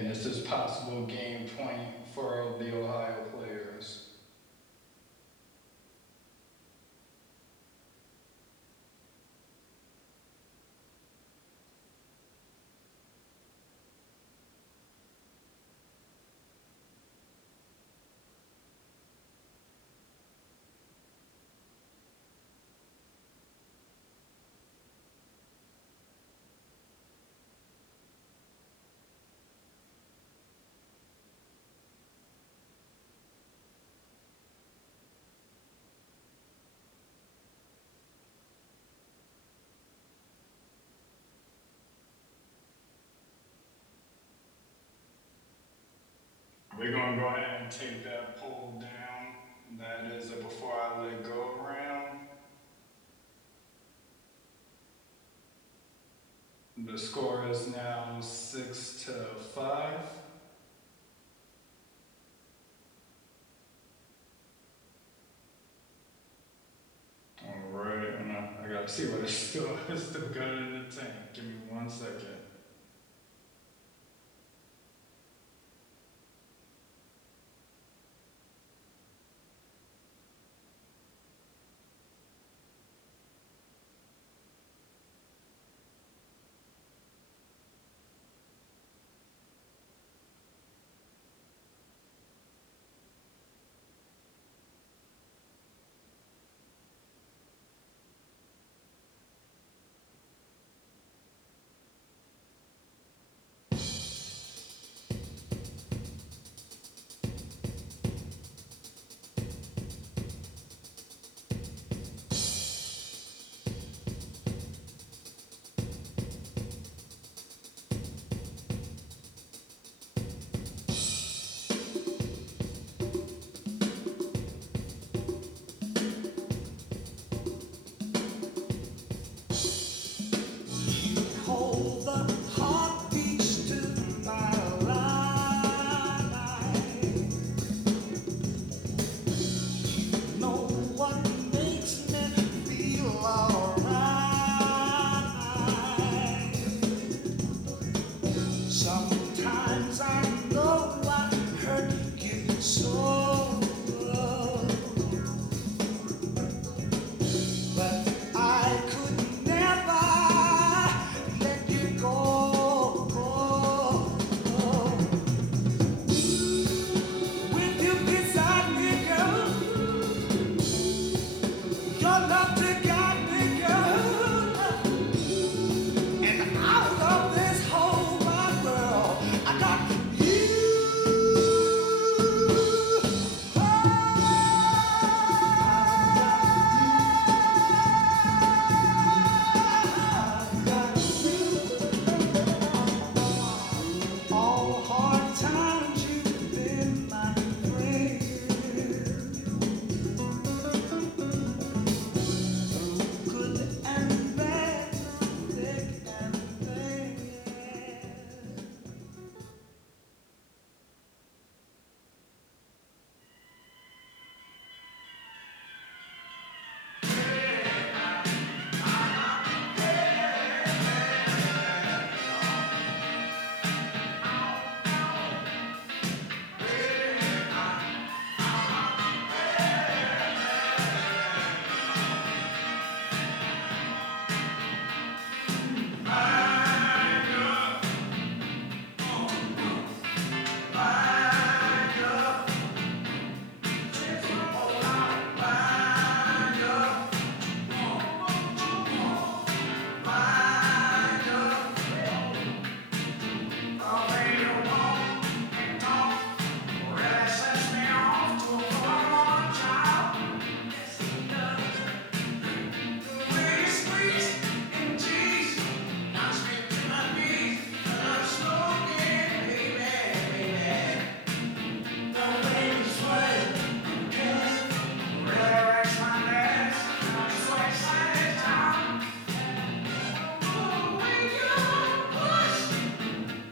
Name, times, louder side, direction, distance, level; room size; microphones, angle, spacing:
voice 1, 0.0-4.0 46.7-49.3 49.6-52.1 56.8-60.2 67.4-72.4, equal, 5° right, 1.7 m, -37 dB
voice 2, 103.7-106.1 107.2-107.4 107.6-108.3 109.4-109.9 110.2-110.4 111.5-112.0 112.3-114.2 114.5-114.7 115.1-115.2 115.8-116.3 116.6-116.8 117.9-118.4 118.7-118.9 119.5-119.6 120.2-123.4 123.7-125.4 125.8-127.0 127.3-127.6 128.0-129.2 129.5-209.5, right 1 dB, 25° right, 0.6 m, -27 dB
voice 3, 213.8-283.3, right 1 dB, 80° right, 1.5 m, -28 dB
9.8 x 4.1 x 3.0 m
head